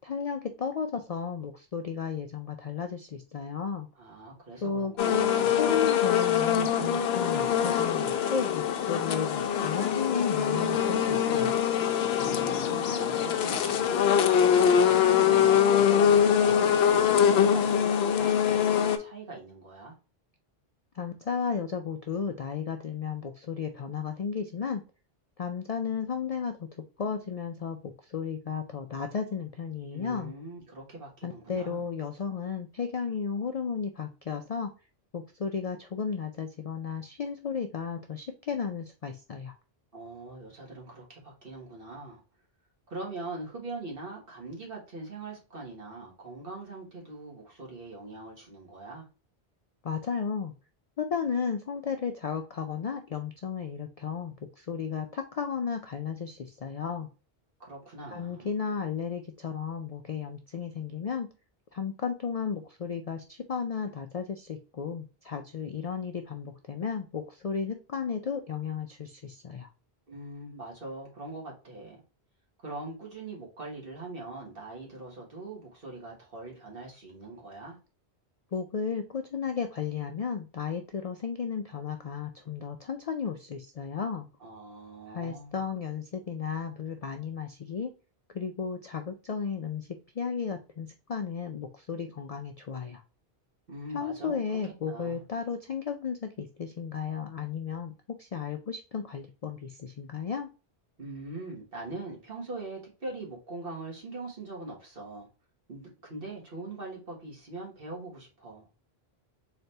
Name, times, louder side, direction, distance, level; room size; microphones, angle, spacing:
voice 1, 0.0-3.9 4.6-4.9 5.6-11.6 20.9-24.8 25.4-26.7 27.0-30.3 31.2-34.7 35.1-39.5 49.8-50.5 51.0-57.1 58.1-61.3 61.7-69.7 78.5-84.3 85.1-87.9 88.3-89.9 90.2-93.0 93.9-97.9 98.2-100.5, left 6 dB, 55° left, 0.4 m, -34 dB
voice 2, 4.0-5.6 12.2-19.9 29.9-31.8 39.9-42.2 42.9-49.1 57.6-58.5 70.1-72.0 72.6-77.8 84.4-85.6 93.7-95.2 101.0-105.3 105.7-108.7, right 2 dB, 60° right, 1.8 m, -42 dB
sound 1, 5.0-19.0, left 8 dB, 75° left, 0.8 m, -23 dB
4.0 x 3.3 x 2.7 m
omnidirectional pair, 1.1 m